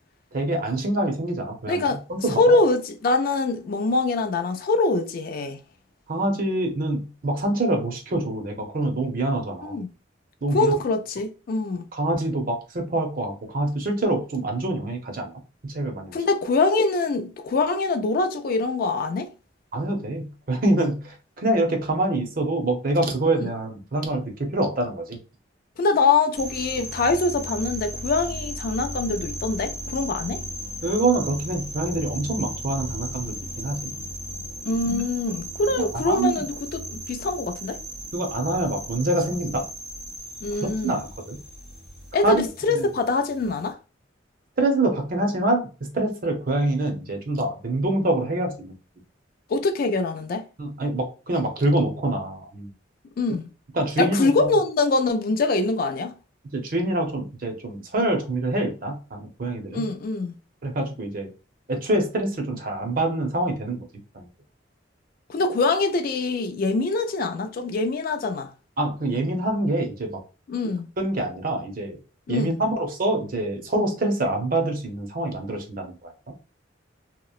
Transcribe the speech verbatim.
되게 안심감이 생기지 않아? 고양이는? 그러니까 føl소가 봐. 서로 의지, 나는 멍멍이랑 나랑 서로 의지해. 강아지는 막 산책을 못 시켜줘, 내가. 그러면 너무 미안하잖아. 음, 너무 그거는 미안. 그렇지. 음. 강아지도 막 슬퍼할 것 같고, 강아지도 실제로 좀 안 좋은 영향이 가지 않아? 산책을 많이 못 근데 시켜. 고양이는, 고양이는 놀아주고 이런 거 안 해? 안 해도 돼. 고양이는 그냥 이렇게 가만히 있어도 뭐 내가 그거에 음. 대한 부담감을 느낄 필요 없다는 거지. 근데 나 저기 다이소에서 봤는데 고양이 장난감들도 있던데? 그런 거 안 해? 그거는 그렇긴 해. 고양이들이 엄청 막 좋아하는 장난감들도 있긴 하지. 근데 음, 그래, 그걸 안 그러면은 하면, 그것도 비슷한 거 같은데? 그걸 안 하면 막 문제가 생긴다? 그렇진 음, 않거든. 애들이 스트레스 강아지는 받아 하지는 않아? 스트레스도 받긴 하지만 그 스트레스를 고양이는 이제 좀 더 능동적으로 해결할 수 있는 거지. 어떻게 해결하는데? 음, 아니 막 그냥 막 긁어놓거나 음, 음. 일단 야, 주인이랑 좀 긁어놓는 거는 문제가 있는 거 아니야? 이제 주인이랑 좀 이제 좀 서열 정리를 해 일단 아, 응, 고양이들은 응. 그래가지고 이제 애초에 스트레스를 좀 잘 안 받는 상황이 되는 거지. 근데 고양이들이 예민하진 않아? 좀 예민하잖아. 아그 예민한 게 이제 막 응, 그런 게 아니라 이제 응. 예민함으로써 이제 서로 스트레스를 안 받을 수 있는 상황이 만들어진다는 거야.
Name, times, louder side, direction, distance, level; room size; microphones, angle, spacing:
voice 1, 0.3-2.6 6.1-9.8 10.4-10.7 11.9-15.3 15.6-16.2 19.7-25.2 30.8-34.0 34.9-35.0 35.8-36.5 38.1-39.6 40.6-41.4 42.1-42.9 44.6-48.7 50.6-52.7 53.7-54.5 56.5-59.9 60.6-61.3 61.7-63.9 64.1-64.3 68.8-70.2 71.0-72.0 72.3-76.3, right 2 dB, 45° right, 0.6 m, -26 dB
voice 2, 1.7-2.0 2.4-5.6 9.6-9.9 10.5-11.8 16.1-19.3 25.8-30.4 34.7-37.8 40.4-41.0 42.1-43.8 49.5-50.5 53.2-53.5 54.0-56.1 59.7-60.3 65.3-68.5 70.5-70.9 72.3-72.6, left 3 dB, 50° left, 0.3 m, -24 dB
sound 1, 26.4-43.7, equal, ahead, 0.7 m, -36 dB
2.8 x 2.0 x 2.3 m
head